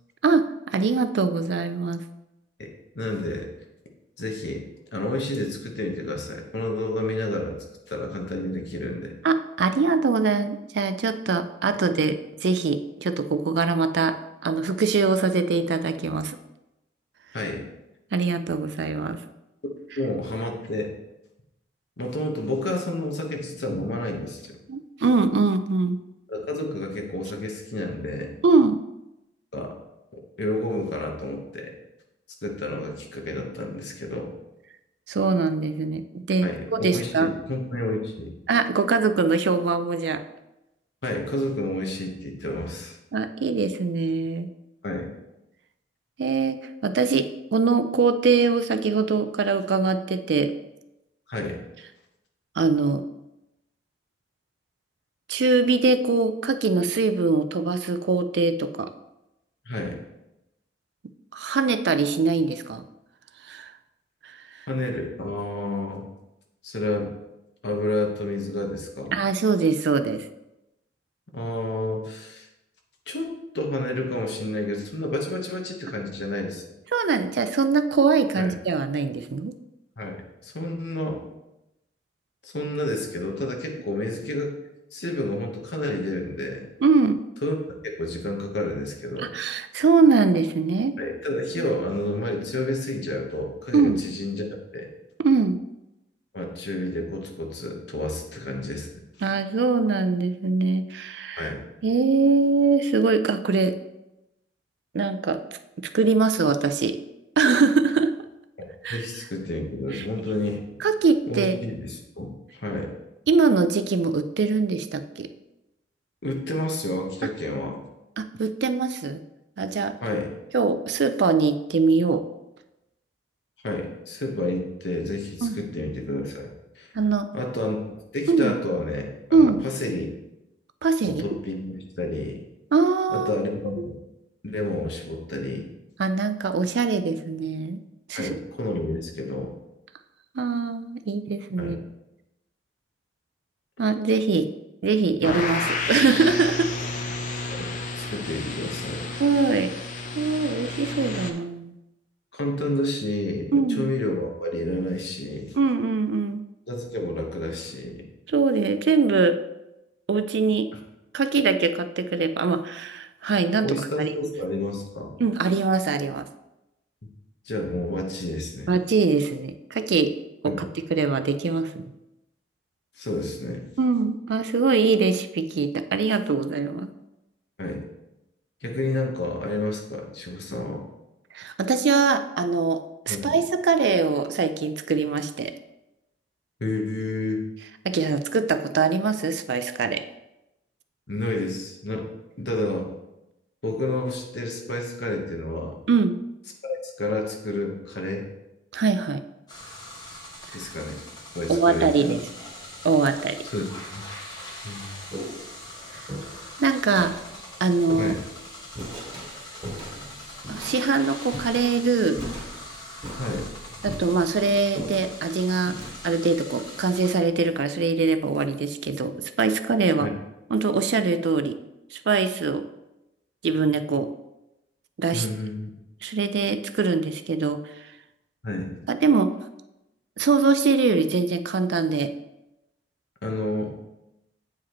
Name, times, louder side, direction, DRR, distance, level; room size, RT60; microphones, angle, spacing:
voice 1, 0.2-2.0 9.2-14.1 14.4-16.4 18.1-19.2 24.7-26.0 28.4-28.8 35.1-37.3 38.5-40.2 43.1-44.5 46.2-50.5 52.6-53.0 55.3-58.9 61.3-62.8 63.5-63.7 69.1-70.2 76.9-79.5 86.8-87.2 89.3-91.0 93.7-94.0 95.2-95.6 99.2-101.5 101.8-103.7 104.9-105.4 105.9-107.0 107.4-108.2 108.8-109.0 109.9-110.0 110.8-111.5 113.3-115.3 118.2-119.2 119.6-120.0 120.5-122.2 125.4-125.6 126.9-127.3 128.3-128.6 129.3-129.6 130.8-131.2 132.7-133.3 136.0-137.8 138.1-138.3 140.4-141.8 143.8-144.5 144.8-146.7 149.2-149.7 150.1-151.7 153.5-153.9 155.6-156.4 158.3-159.4 160.1-160.7 161.1-164.1 165.2-166.2 168.7-170.1 170.4-170.6 170.9-171.8 173.8-176.9 181.3-185.5 187.8-190.0 195.9-196.2 198.7-199.2 201.5-202.2 202.8-203.4 206.6-207.1 207.6-208.2 210.5-212.2 213.8-215.8 216.0-220.1 220.5-221.6 222.1-222.7 223.4-224.1 225.0-225.3 226.0-227.6 228.9-229.3 230.2-232.1, right 4 dB, 70° right, 11 dB, 0.4 m, -22 dB
voice 2, 2.6-3.5 4.2-4.6 4.9-9.1 17.3-17.6 20.0-20.9 22.0-24.6 26.3-28.4 29.5-29.8 30.4-31.7 32.4-34.3 36.4-38.3 41.0-43.0 44.8-45.1 51.3-51.6 59.7-60.0 64.7-66.1 66.6-67.1 67.6-69.2 71.3-72.5 73.1-76.6 78.4-78.5 80.0-81.2 82.4-84.5 84.9-86.7 87.4-87.6 88.0-89.3 91.0-94.9 96.3-98.9 101.4-101.6 108.6-110.7 111.3-112.9 116.2-117.8 120.0-120.3 123.6-126.5 126.8-126.9 127.3-127.8 128.1-130.1 131.0-132.4 133.1-133.9 134.4-135.7 138.1-139.5 141.6-141.8 147.5-149.0 152.3-155.6 156.7-158.1 160.7-160.8 163.6-165.1 167.5-168.7 170.5-170.6 173.0-173.7 177.6-177.8 178.6-180.8 183.1-183.4 186.6-187.4 191.1-192.1 192.4-192.9 193.6-195.8 196.6-198.3 200.5-201.0 201.3-202.2 203.4-204.0 204.6-205.0 208.0-208.2 213.1-213.9 220.0-220.1 225.1-225.7 228.4-228.7 233.2-233.7, left 1 dB, 70° left, 2 dB, 1.1 m, -30 dB
sound 1, 145.2-151.3, left 3 dB, 45° left, 0.6 m, -31 dB
sound 2, 199.5-217.2, left 1 dB, 25° left, 1.1 m, -42 dB
sound 3, 201.3-201.8 202.7-202.8 203.6-203.7 204.1-217.7, equal, 25° right, 1.6 m, -40 dB
8.6 x 4.8 x 3.0 m, 0.91 s
head